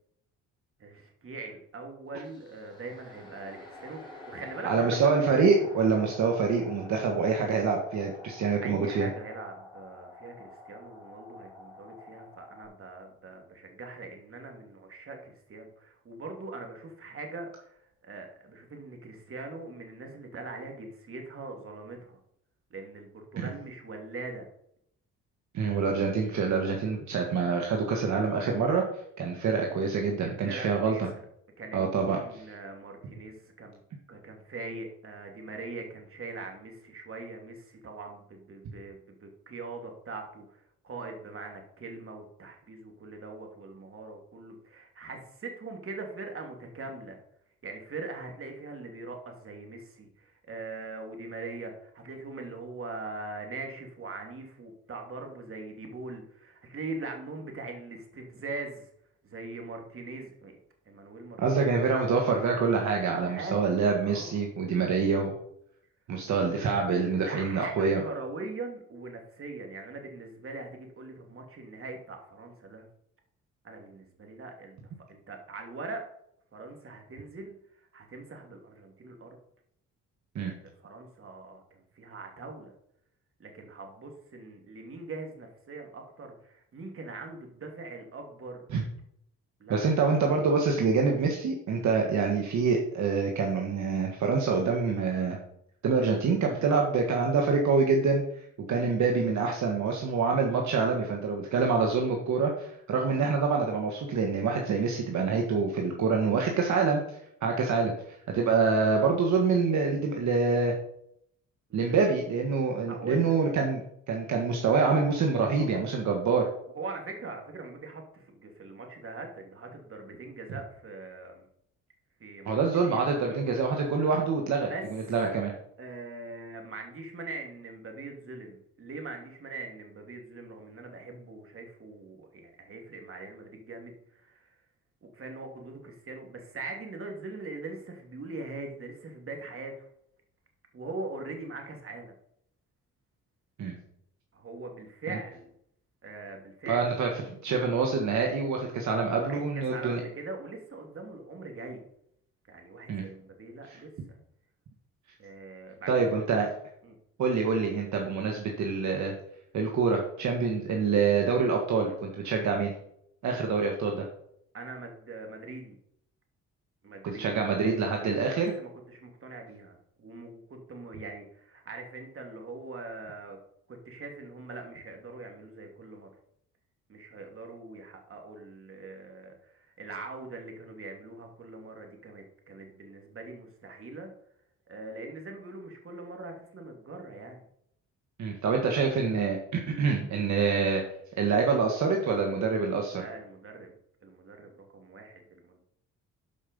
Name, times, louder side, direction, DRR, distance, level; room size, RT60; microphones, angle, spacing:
voice 1, 0.8-5.2 8.6-22.2 22.7-24.5 29.9-31.2 31.6-33.8 34.1-47.2 47.6-58.9 59.2-60.6 60.9-61.8 63.1-64.4 66.9-72.9 73.6-74.8 75.1-76.0 76.5-79.4 80.4-82.7 83.4-88.6 89.6-89.8 107.4-107.6 111.7-112.1 112.9-113.4 115.5-115.8 116.2-116.4 116.7-121.4 122.2-123.4 124.7-124.8 125.8-134.5 135.0-139.9 140.7-142.1 144.3-145.5 146.0-146.8 149.1-151.8 152.5-154.2 155.2-156.2 156.8-156.9 157.3-157.4 164.5-165.8 166.8-167.8 168.4-173.4 173.7-176.1 176.9-184.1 184.7-187.4 193.0-193.7 194.0-195.6, right 3 dB, 45° right, 3 dB, 2.8 m, -42 dB
sound 1, 2.2-12.7, left 2 dB, 15° left, 3.8 m, -48 dB
voice 2, 4.6-9.1 23.4-23.5 25.5-28.8 29.2-30.9 31.7-32.2 61.4-65.3 66.1-68.0 80.3-80.5 88.7-88.8 89.7-95.4 95.8-98.2 98.7-107.0 107.4-107.9 108.3-110.7 111.7-116.5 122.4-125.5 143.6-143.7 146.7-147.1 147.4-150.0 152.9-153.0 153.7-153.8 155.9-156.5 157.2-159.1 159.5-162.7 163.2-164.0 167.0-168.5 188.2-190.8 191.2-193.0, right 5 dB, 65° right, 1 dB, 1.7 m, -26 dB
12.5 x 5.4 x 5.4 m, 0.71 s
cardioid pair, 90°, 30 cm